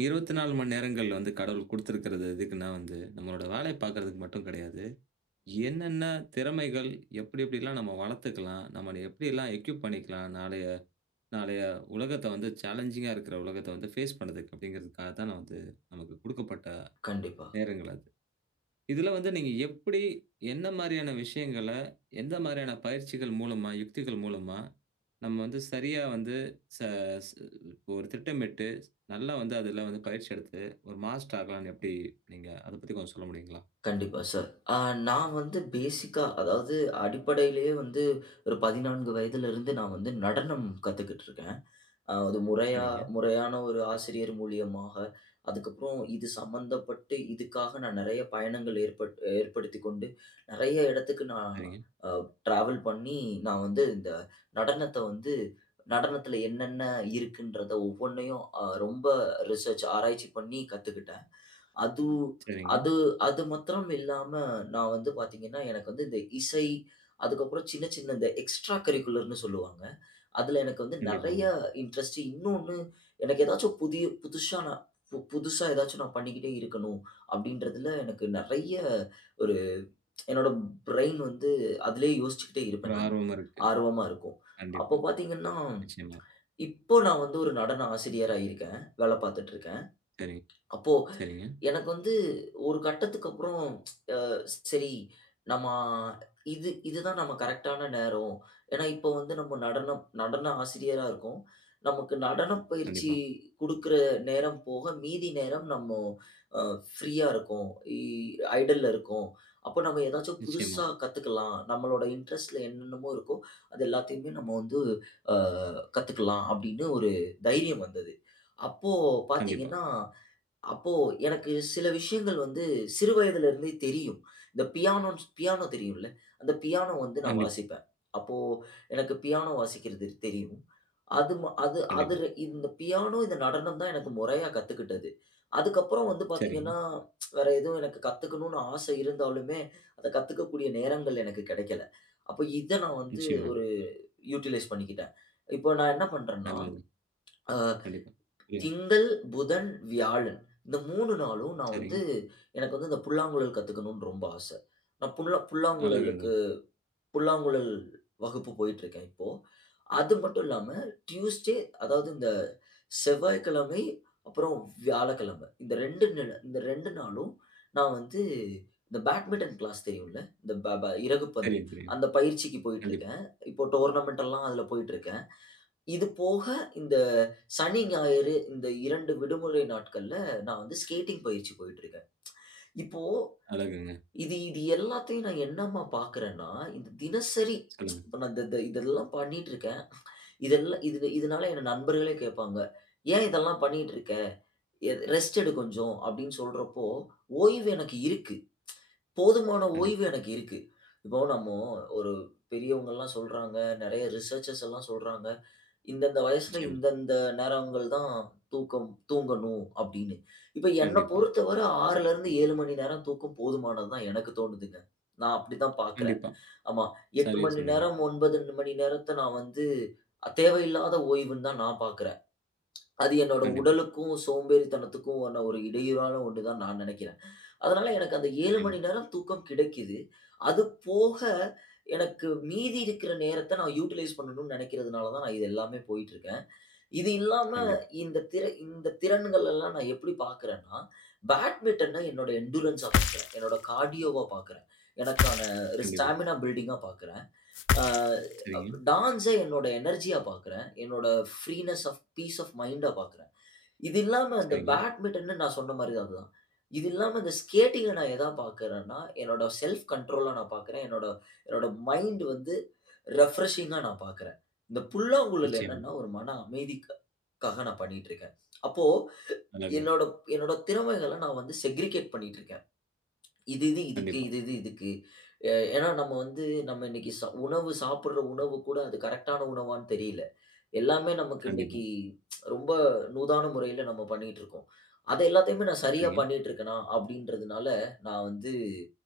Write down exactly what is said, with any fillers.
இருபத்தி நாலு மணி நேரங்கள் வந்து கடவுள் குடுத்திருக்கிறது எதுக்குன்னா வந்து, நம்மளோட வேலைய பார்க்கறதுக்கு மட்டும் கிடையாது. என்னென்ன திறமைகள் எப்படி எப்படிலாம் நம்ம வளர்த்துக்கலாம், நம்மள எப்படியெல்லாம் எக்யூப் பண்ணிக்கலாம், நாளைய நாளைய உலகத்த வந்து சேலஞ்சிங்கா இருக்கிற உலகத்த வந்து ஃபேஸ் பண்ணதுக்கு அப்படிங்கிறதுக்காக தான் நான் வந்து நமக்கு குடுக்கப்பட்ட கண்டிப்பா. நேரங்கள் அது. இதுல வந்து நீங்க எப்படி, என்ன மாரியான விஷயங்கள, எந்த மாரியான பயிற்சிகள் மூலமா, யுக்திகள் மூலமா, நம்ம வந்து சரியா வந்து ச ஸ் இப்போ ஒரு திட்டமிட்டு, நல்லா வந்து அதுல வந்து பயிற்சி எடுத்து, ஒரு மாஸ்டர் ஆகலான்னு எப்படி நீங்க அத பத்தி கொஞ்சம் சொல்ல முடியுங்களா? கண்டிப்பா சார். ஆ நான் வந்து பேசிக்கா அதாவது அடிப்படையிலேயே வந்து ஒரு பதினான்கு வயதிலிருந்து நான் வந்து நடனம் கத்துக்கிட்டு இருக்கேன். அ அது முறையா சரிங்க. முறையான ஒரு ஆசிரியர் மூலியமாக, அதுக்கப்புறம் இது சம்மந்தப்பட்டு இதுக்காக நான் நெறைய பயணங்கள் ஏற்பட் ஏற்படுத்திக் கொண்டு, நெறைய இடத்துக்கு நான் சரிங்க. அ டிராவல் பண்ணி, நான் வந்து இந்த நடனத்த வந்து நடனத்தில என்னென்ன இருக்குன்றத ஒவ்வொன்னையும் அ ரொம்ப ரிசர்ச் ஆராய்ச்சி பண்ணி கத்துக்கிட்டேன். அது சரிங்க. அது அது மாத்திரம் இல்லாம, நான் வந்து பார்த்தீங்கன்னா, எனக்கு வந்து இந்த இசை, அதுக்கப்புறம் சின்ன சின்ன இந்த எக்ஸ்ட்ரா கரிக்குலர்ன்னு சொல்லுவாங்க. அதுல எனக்கு வந்து நெறைய கண்டிப்பாங்க. இன்ட்ரெஸ்ட். இன்னொன்னு எனக்கு ஏதாச்சும் புதிய புதுசா நான் பு புதுசா ஏதாச்சும் நான் பண்ணிக்கிட்டே இருக்கணும், அப்படின்றதுல எனக்கு நெறைய ஒரு என்னோட பிரெயின் வந்து அதிலேயே யோசிச்சுக்கிட்டே ஒரு இருப்பேன் நானு. ஆர்வம் இருக்கு. ஆர்வமா இருக்கும். அப்போ கண்டிப்பா. பார்த்தீங்கன்னா, நிச்சயமா. இப்போ நான் வந்து ஒரு நடன ஆசிரியரா இருக்கேன். வேலை பார்த்துட்டு இருக்கேன். சரிங்க. அப்போ சரிங்க. எனக்கு வந்து ஒரு கட்டத்துக்கு அப்புறம் அ சரி, நம்ம இது இதுதான் நம்ம கரெக்ட்டான நேரம். ஏன்னா, இப்போ வந்து நம்ம நடனம் நடன ஆசிரியரா இருக்கோம். நமக்கு நடனப் பயிற்சி கண்டிப்பா. குடுக்குற நேரம் போக, மீதி நேரம் நம்ம அ ஃப்ரீயா இருக்கோம். இ ஐடில்ல இருக்கோம். அப்போ நம்ம ஏதாச்சும் நிச்சயமா. புதுசா கத்துக்கலாம். நம்மளோட இன்ட்ரெஸ்ட்ல என்னென்னமோ இருக்கோ, அது எல்லாத்தையுமே நம்ம வந்து அ கத்துக்கலாம் அப்படின்னு ஒரு தைரியம் வந்தது. அப்போ கண்டிப்பா. பார்த்தீங்கன்னா, அப்போ எனக்கு சில விஷயங்கள் வந்து சிறு வயதில இருந்தே தெரியும். இந்த பியானோன்னு பியானோ தெரியும்ல? அந்த பியானோ வந்து நான் கண்டிப்பா. வாசிப்பேன். அப்போ எனக்கு பியானோ வாசிக்கிறது தெரியும். அது ம அது அது கண்டிப்பா. இந்த பியானோ, இந்த நடனம் தான் எனக்கு முறையா கத்துக்கிட்டது. அதுக்கப்புறம் வந்து சரிங்க. பார்த்தீங்கன்னா, வேற எதுவும் எனக்கு கத்துக்கணும்னு ஆசை இருந்தாலுமே, அத கத்துக்கக்கூடிய நேரங்கள் எனக்கு கிடைக்கல. அப்போ இத நான் வந்து நிச்சயமா. ஒரு யூட்டிலைஸ் பண்ணிக்கிட்டேன். இப்போ நான் என்ன பண்றேன்னா, நல்லது. அ கண்டிப்பா. சொல்லுங்க. திங்கள், புதன், வியாழன் இந்த மூன்று நாளும் நான் வந்து சரிங்க. எனக்கு வந்து இந்த புல்லாங்குழல் கத்துக்கணும்னு ரொம்ப ஆசை. நான் புல்லா நல்லதுங்க. புல்லாங்குழலுக்கு புல்லாங்குழல் வகுப்பு போயிட்டுருக்கேன் இப்போ. அது மட்டும் இல்லாம டியூஸ்டே அதாவது இந்த செவ்வாய்க்கிழமை, அப்புறம் வியாழக்கிழமை இந்த ரெண்டு நில இந்த ரெண்டு நாளும் நான் வந்து இந்த பேட்மிட்டன் கிளாஸ் தெரியும்ல? இந்த ப ப இறகுப்பந்து தெரியும், தெரியும். அந்த பயிற்சிக்கு கண்டிப்பா. போயிட்டுருக்கேன். இப்போ டோர்னமென்ட் எல்லாம் அதில போயிட்டுருக்கேன். இது போக இந்த சனி, ஞாயிறு இந்த இரண்டு விடுமுறை நாட்கள்ல நான் வந்து ஸ்கேட்டிங் பயிற்சி போயிட்டுருக்கேன். இப்போ அழகுங்க. இது இது எல்லாத்தையும் நான் என்னம்மா பார்க்குறேன்னா, இந்த தினசரி சொல்லுங்க. இப்ப நான் இந்த இந்த இதெல்லாம் பண்ணிட்டு இருக்கேன். இதெல்லாம் இது இதனால என்ன நண்பர்களே கேட்பாங்க. "ஏன் இதெல்லாம் பண்ணிட்டு இருக்க? எ ரெஸ்ட் எடு கொஞ்சம்" அப்படின்னு சொல்றப்போ, ஓய்வு எனக்கு இருக்கு. போதுமான ஓய்வு கண்டிப்பா. எனக்கு இருக்கு. இப்போ நம்ம ஒரு பெரியவங்கலாம் சொல்றாங்க, நெறைய ரிசர்ச்சர்ஸ் எல்லாம் சொல்றாங்க. இந்தந்த வயசுல நிச்சயமா. இந்தந்த நேரங்கள் தான் தூக்கம் தூங்கணும் அப்படின்னு. இப்ப என்ன கண்டிப்பா. பொறுத்தவர ஆறிலிருந்து ஏழு மணி நேரம் தூக்கம் போதுமானது தான் எனக்கு தோணுதுங்க. நான் அப்படிதான் பார்க்குறேன். கண்டிப்பா. ஆமா. எட்டு சரியா மணி சொன்னீங்க. நேரம், ஒன்பது மணி நேரத்த நான் வந்து அ தேவையில்லாத ஓய்வுன்னு தான் நான் பார்க்குறேன். அது என்னோட கண்டிப்பா. உடலுக்கும், சோம்பேறித்தனத்துக்கும் ஆன ஒரு இடையூறான ஒண்ணு தான் நான் நெனைக்கிறேன். அதனால எனக்கு அந்த ஏழு நிச்சயமா. மணி நேரம் தூக்கம் கிடைக்குது. அது போக எனக்கு மீதி இருக்கிற நேரத்த நான் யூட்டிலைஸ் பண்ணணும்னு நெனைக்கிறதுனால தான் நான் இது எல்லாமே போயிட்டுருக்கேன். இது இல்லாம கண்டிப்பா. இந்த திற இந்த திறன்கள் எல்லாம் நான் எப்படி பார்க்குறேன்னா, பேட்மிட்டன என்னோட எண்டுரன்ஸா பார்க்குறேன். என்னோட கார்டியோவா பார்க்குறேன். எனக்கான ஒரு கண்டிப்பா. ஸ்டாமினா பில்டிங்கா பார்க்குறேன். ஆ சரிங்க. டான்ஸ என்னோட எனர்ஜியா பார்க்குறேன். என்னோட ஃப்ரீனஸ் ஆஃப் பீஸ் ஆஃப் மைண்டா பார்க்குறேன். இது இல்லாம இந்த சரிங்க. பேட்மிட்டன்னு நான் சொன்ன மாரி தான் அதுதான். இது இல்லாம இந்த ஸ்கேட்டிங்க நான் எதா பார்க்குறேன்னா, என்னோட செல்ஃப் கண்ட்ரோலா நான் பார்க்குறேன். என்னோட என்னோட மைண்ட் வந்து ரெஃப்ரெஷிங்கா நான் பார்க்குறேன். இந்த புல்லாங்குழல் நிச்சயமா. என்னன்னா, ஒரு மன அமைதிக்காக நான் பண்ணிட்டு இருக்கேன். அப்போ அழகு. என்னோட என்னோட திறமைகள நான் வந்து செக்ரிகேட் பண்ணிட்டு இருக்கேன். இது இது இதுக்கு, கண்டிப்பா. இது இது இதுக்கு. எ ஏன்னா நம்ம வந்து நம்ம இன்னைக்கு ச உணவு சாப்பிடுற உணவு கூட அது கரெக்ட்டான உணவான்னு தெரியல. எல்லாமே நமக்கு கண்டிப்பா. இன்னைக்கு ரொம்ப நூதான முறையில நம்ம பண்ணிட்டு இருக்கோம். அத எல்லாத்தையுமே நான் சரியா சரிங்க. பண்ணிட்டு இருக்கேனா அப்படின்றதுனால, நான் வந்து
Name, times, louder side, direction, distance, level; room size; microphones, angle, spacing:
voice 1, 0.0-5.0 5.5-10.8 11.3-16.9 17.5-18.0 18.9-24.7 25.2-33.6 42.7-43.1 51.5-51.8 62.5-62.9 71.0-71.5 82.8-83.6 84.6-84.8 86.0-86.2 90.2-90.4 91.2-91.6 102.9-103.2 110.4-110.8 119.4-119.7 127.2-127.5 131.9-132.1 136.4-136.7 143.1-143.5 146.4-146.8 147.8-148.0 148.5-148.7 151.7-152.0 155.8-156.3 171.4-171.9 172.8-173.0 183.5-184.0 187.8-188.0 199.7-199.9 206.6-206.8 210.8-211.0 216.0-216.3 217.2-217.8 223.4-223.7 228.6-228.7 237.6-237.8 245.8-246.1 248.5-248.8 254.5-254.8 265.6-265.8 269.5-269.9 274.0-274.2 281.5-281.8 286.0-286.2, right 5 dB, 60° right, 0.3 m, -35 dB
voice 2, 17.0-17.5 33.8-41.6 42.1-45.1 45.5-51.7 52.0-54.2 54.5-55.5 55.9-61.2 61.8-62.3 62.6-66.8 67.2-70.0 70.3-74.8 75.1-79.9 80.3-83.1 83.6-84.3 84.7-85.9 86.6-89.9 90.7-91.2 91.6-93.8 94.1-95.1 95.5-101.4 101.8-109.3 109.6-118.2 118.6-120.1 120.6-126.1 126.4-127.8 128.1-130.6 131.1-135.1 135.5-137.1 137.3-139.7 140.0-141.9 142.3-145.1 145.5-146.7 147.5-147.9 148.6-152.3 152.5-154.6 155.0-156.6 157.1-157.9 158.2-159.4 159.9-162.6 162.9-164.0 164.3-167.3 167.7-168.6 168.9-171.5 171.9-175.6 175.9-182.0 182.4-183.3 184.1-187.6 188.1-192.8 193.0-194.4 194.8-198.4 199.2-200.6 201.0-205.4 205.9-214.8 215.2-216.1 216.7-219.9 220.2-222.2 223.0-230.0 230.4-236.4 236.9-244.6 245.0-247.2 247.7-253.1 253.8-256.3 256.7-261.2 261.5-262.7 263.1-264.3 264.7-266.8 267.4-268.3 268.6-269.4 269.7-272.6 273.5-280.3 280.7-282.1 282.4-284.6 285.1-288.9, left 1 dB, 25° left, 0.8 m, -30 dB
sound 1, 242.8-243.6 245.0-245.9 247.5-248.4, left 7 dB, 85° left, 0.3 m, -28 dB
4.3 x 2.4 x 3.6 m
head